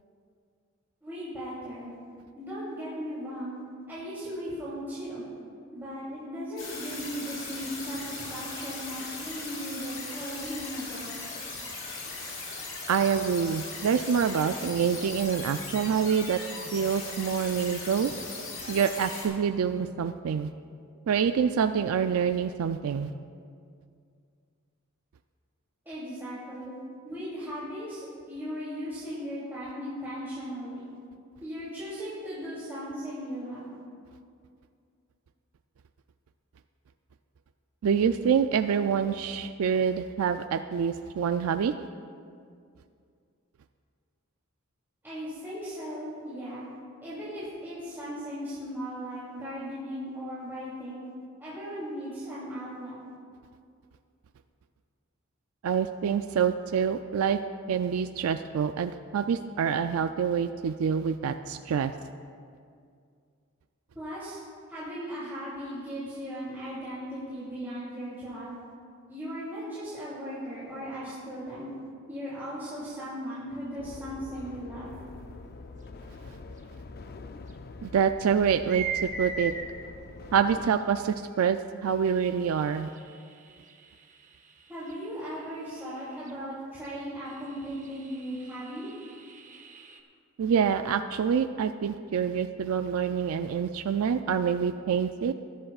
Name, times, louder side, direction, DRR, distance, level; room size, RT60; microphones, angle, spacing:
voice 1, 1.0-1.9 2.3-3.6 3.9-5.2 5.7-11.1 25.8-26.8 27.0-30.9 31.4-33.7 45.0-46.6 47.0-51.0 51.4-53.0 63.9-64.4 64.7-68.6 69.1-71.7 72.1-74.9 84.7-88.9, equal, 10° right, -11 dB, 2.9 m, -37 dB
sound 1, 6.6-19.3, left 3 dB, 75° left, 3.3 m, -38 dB
voice 2, 12.9-16.4 16.7-18.1 18.7-20.5 21.1-23.1 37.8-41.7 55.6-57.4 57.7-61.9 77.8-79.5 80.3-82.9 90.4-95.3, right 7 dB, 85° right, 9 dB, 0.4 m, -26 dB
sound 2, 73.8-80.7, left 3 dB, 45° left, 0.4 m, -45 dB
sound 3, 76.6-76.7 77.5-77.6 78.4-79.7 80.8-80.9 82.0-86.3 86.8-86.9 87.2-90.0, right 5 dB, 35° right, 0.7 m, -41 dB
20.0 x 11.0 x 2.4 m, 2.3 s
head